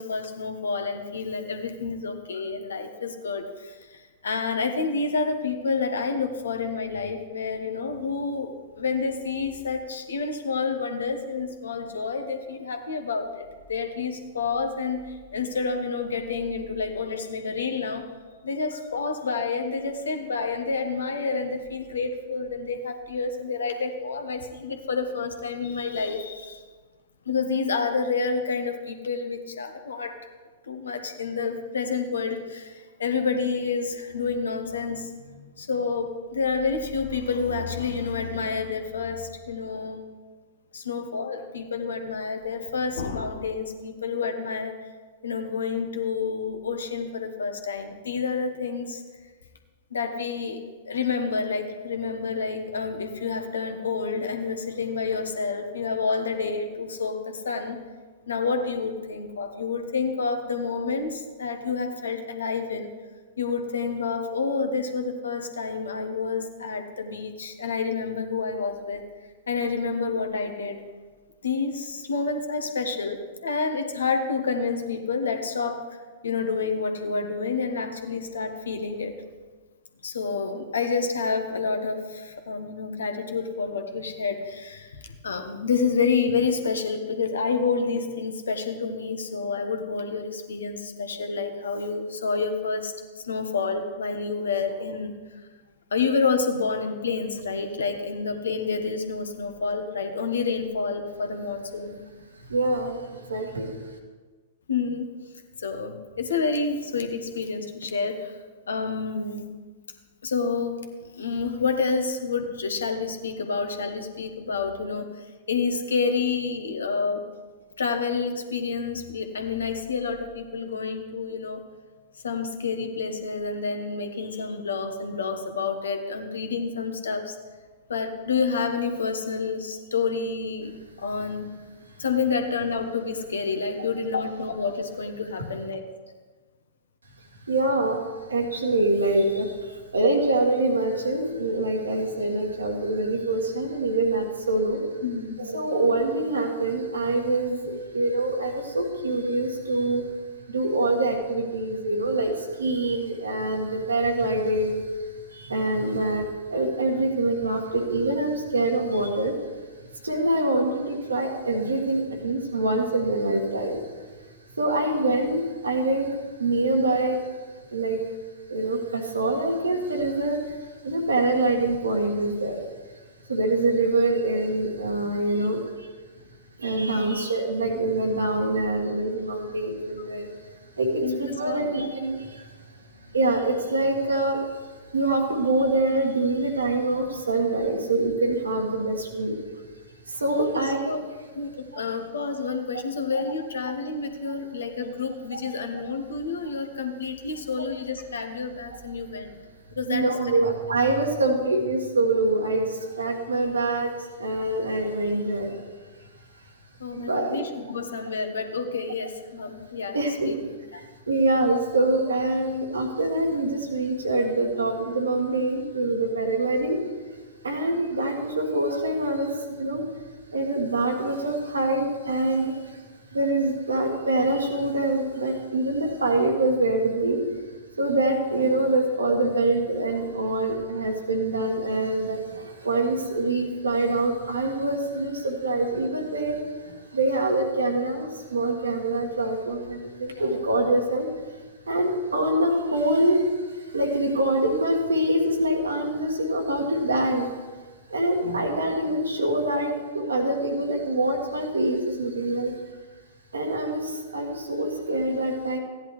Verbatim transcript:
for snowfall and feel that everything is okay and life is good. And I think these are the people that I look for in my life, where, you know, who, when they see such even small wonders, even small joy, they feel happy about it. They at least pause, and instead of, you know, getting into like, oh, let's make a reel now, they just pause by and they just sit by and they admire and they feel grateful and they have tears and they write like, oh, am I seeing it for the first time in my life? Because these are the rare kind of people which are not too much in the present world. Everybody is doing nonsense, so there are very few people who actually, you know, admire their first, you know, snowfall, people who admire their first mountains, people who admire, you know, going to ocean for the first time. These are the things that we remember, like remember like um, if you have turned old and you're sitting by yourself, you have all the day to soak the sun. Now what you would think of, you would think of the moments that you have felt alive in. You would think of, oh, this was the first time I was at the beach and I remember who I was with and I remember what I did. These moments are special, and it's hard to convince people that stop, you know, doing what you are doing and actually start feeling it. So I just have a lot of um, you know, gratitude for what you shared. Um, this is very very special because I hold these things special to me. So I would hold your experience special, like how you saw your first snowfall while you were in. Uh, you were also born in plains, right? Like in the plain where there is no snowfall, right? Only rainfall for the monsoon. Yeah, exactly. Hmm. So it's a very sweet experience to share. Um, so mm, what else would shall we speak about? Shall we speak about, you know, any scary uh, travel experience? I mean, I see a lot of people going to, you know, some scary places and then making some blogs and blogs about it and reading some stuffs. But do you have any personal story on something that turned out to be scary, like you did not know what is going to happen next? Yeah, actually, like when I traveled in Himachal, like I said, I traveled the very first time, and even that solo. So one thing happened. I was, you know, I was so curious to do all the activities, you know, like skiing and paragliding and that and everything like rafting. Even I'm scared of water. Still, I wanted to try everything at least once in my lifetime. So I went, I went nearby, like, you know, Kasol, I guess there is a, you know, paragliding point is there. So there is a river in, uh, you know, and downstairs, like in the down and there is a mountain. Like it's preferred, yeah, it's like uh, you have to go there during the time of sunrise so you can have the best view. So I, Uh, pause one question. So were you traveling with your like a group which is unknown to you, or you're completely solo? You just packed your bags and you went, because that is very no, I was completely solo. I just packed my bags and I went there. Oh my God, we should But go somewhere. But okay, yes, um, yeah, speak. yeah, so and after that we just reached at the top of the mountain to the paragliding, and that was the first time I was, you know, in that much of height, and there is that parachute, and like even the pilot was there with me, so that you know that all the belt and all has been done, and once we fly down, I was really surprised. Even they they have a camera, small camera, tripod kind of thing to record yourself. And on the whole, like recording my face is like I'm just, you know, about to die. And I can't even show that to other people, like what my face is looking like. And I was I was so scared that time.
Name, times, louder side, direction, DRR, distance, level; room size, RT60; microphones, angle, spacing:
voice 1, 0.0-18.1 18.4-26.6 27.3-30.2 30.7-40.0 40.7-44.8 45.2-49.0 49.9-57.8 58.3-62.9 63.4-69.0 69.5-70.8 71.4-75.9 76.2-79.1 80.0-92.9 93.2-95.1 95.9-102.0 104.7-105.1 105.6-108.3 108.7-109.5 110.2-110.9 111.2-117.2 117.8-121.6 122.2-127.4 127.9-130.7 131.0-131.5 132.0-135.8 145.0-145.5 176.8-177.1 181.0-181.2 181.4-181.7 190.4-191.0 191.3-199.4 199.7-200.1 206.8-210.0 210.3-210.4, left 5 dB, 70° left, 6 dB, 1.1 m, -29 dB
voice 2, 102.5-103.7 137.5-138.0 138.3-144.8 145.4-150.0 150.5-155.0 155.3-159.3 160.0-163.9 164.6-167.3 167.7-168.0 168.5-172.7 173.3-175.9 176.6-180.3 180.8-182.5 183.1-184.4 184.9-189.4 190.1-191.0 199.9-205.6 207.0-207.4 209.9-210.3 211.1-216.8 217.4-219.9 220.3-222.8 223.1-227.2 227.8-241.1 241.7-247.3 247.9-252.5 253.3-255.6, right 2 dB, 80° right, 2 dB, 1.6 m, -25 dB
15.0 x 10.5 x 3.2 m, 1.4 s
figure-of-eight pair, 105°, 0 cm